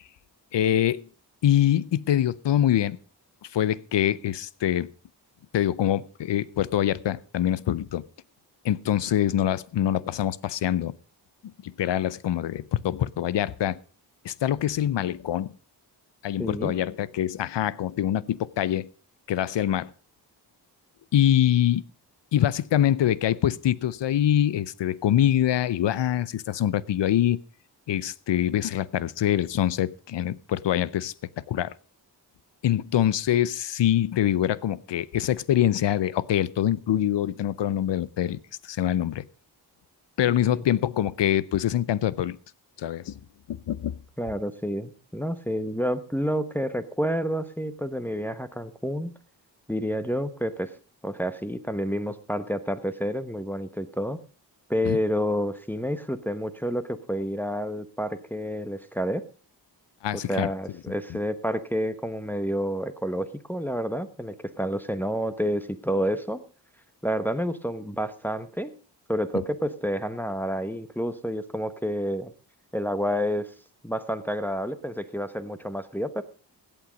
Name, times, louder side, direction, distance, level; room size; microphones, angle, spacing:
voice 1, 0.5-1.1 1.4-3.0 3.5-4.9 5.5-8.0 8.6-10.9 11.4-13.8 14.2-15.5 16.2-18.9 19.3-19.9 21.1-21.8 22.3-27.4 27.9-31.1 31.5-31.7 32.6-38.4 38.6-39.2 40.2-42.4 42.8-43.2 43.5-44.0 54.8-55.0 60.0-60.5 61.1-61.2, left 11 dB, 80° left, 0.7 m, -24 dB
voice 2, 16.4-16.7 40.3-40.6 44.2-49.1 49.7-50.7 51.0-54.2 54.7-59.2 60.1-66.4 67.0-68.7 69.1-72.3 72.7-73.5 73.8-76.2, equal, 5° left, 1.0 m, -29 dB
16.0 x 8.9 x 5.1 m
cardioid pair, 85°, 42 cm